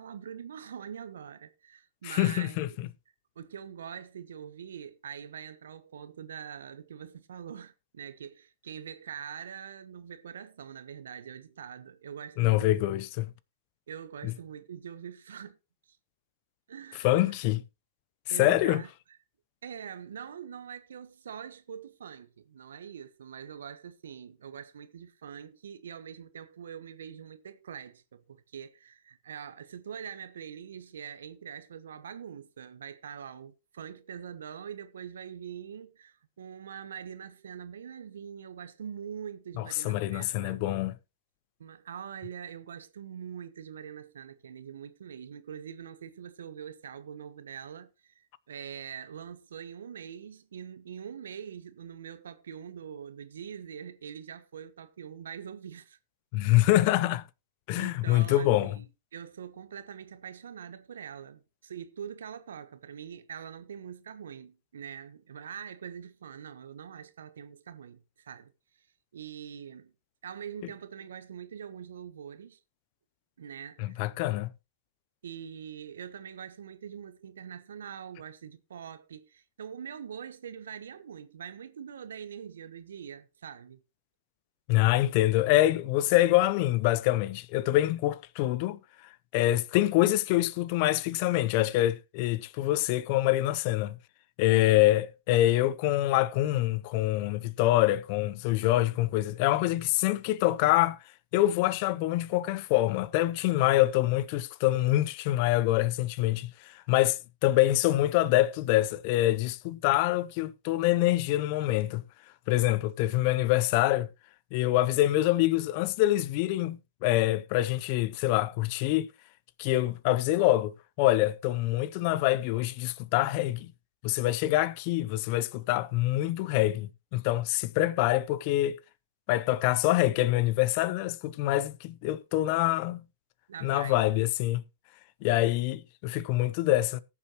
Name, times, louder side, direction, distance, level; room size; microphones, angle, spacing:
voice 1, 0.0-2.6 3.4-12.8 13.9-15.6 15.9-16.0 16.7-17.4 18.3-18.9 19.6-40.6 41.6-56.0 56.5-56.7 57.7-58.8 59.1-68.5 69.1-69.9 70.2-72.6 73.4-74.0 75.2-83.8 133.5-134.1, right 8 dB, 75° right, 1.1 m, -43 dB
voice 2, 2.0-2.9 12.4-13.3 14.2-14.3 17.0-17.6 18.4-18.8 39.8-41.0 56.3-57.2 57.7-58.8 73.8-74.5 84.7-88.8 89.3-94.0 94.4-101.0 101.3-112.0 112.5-114.1 114.5-119.1 119.6-123.7 124.0-128.8 129.3-133.0 133.6-134.6 135.2-137.0, left 15 dB, 50° left, 0.7 m, -25 dB
19.0 x 7.3 x 3.0 m
hypercardioid pair, 110°, 0 cm